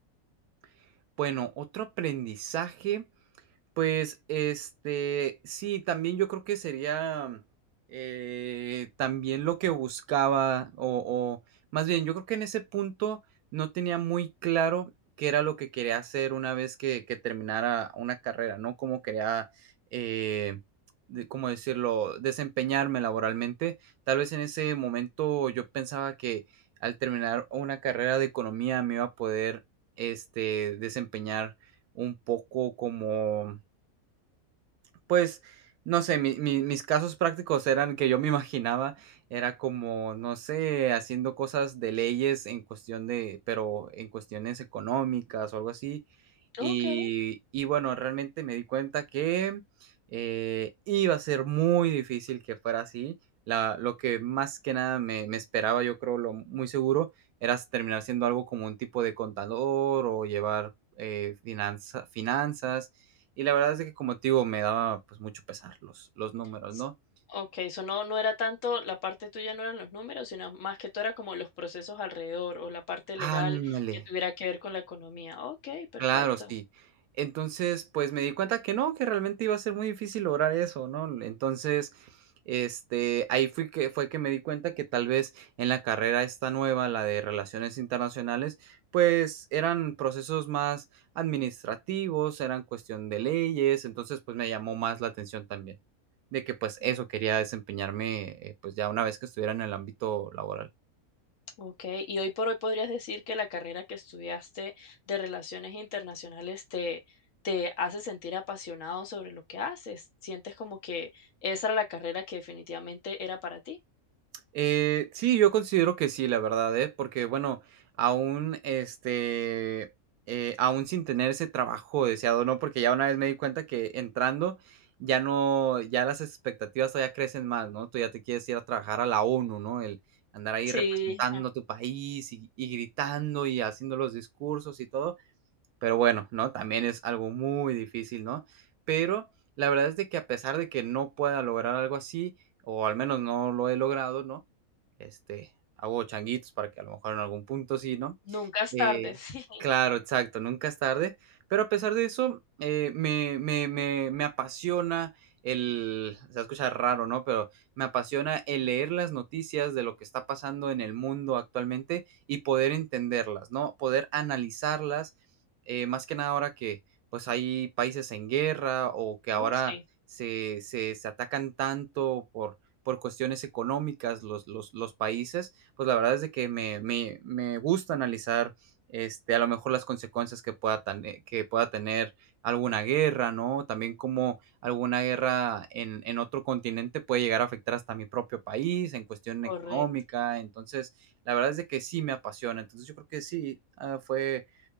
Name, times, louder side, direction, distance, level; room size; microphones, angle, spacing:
voice 1, 1.2-3.0 3.8-7.4 7.9-11.4 11.7-13.2 13.5-14.9 15.2-19.5 19.9-20.6 21.1-23.7 24.1-26.4 26.8-29.6 30.0-31.5 32.0-33.6 35.1-35.6 35.9-46.0 46.6-49.6 50.1-53.2 53.5-57.1 57.4-60.7 61.0-62.9 63.4-66.9 73.2-74.0 76.0-76.6 77.2-81.9 82.5-90.8 91.2-95.7 96.3-100.7 114.5-117.6 118.0-119.9 120.3-124.6 125.0-130.0 130.3-130.8 131.2-135.1 135.8-138.4 138.9-139.3 139.6-142.3 142.7-144.4 145.0-145.5 145.8-148.1 148.7-149.1 149.6-151.1 151.5-155.1 155.4-157.5 157.8-162.0 162.3-165.1 165.7-166.8 167.1-169.7 170.2-172.5 172.9-175.5 175.8-178.5 178.9-182.1 182.4-184.4 184.6-190.9 191.3-194.4, right 11 dB, 90° right, 1.1 m, -30 dB
voice 2, 46.5-47.1 67.3-76.5 96.8-97.0 101.6-107.0 107.4-113.8 130.7-131.4 148.3-149.6 169.3-169.8 189.4-189.9, left 4 dB, 65° left, 1.0 m, -34 dB
2.8 x 2.1 x 2.2 m
omnidirectional pair, 1.5 m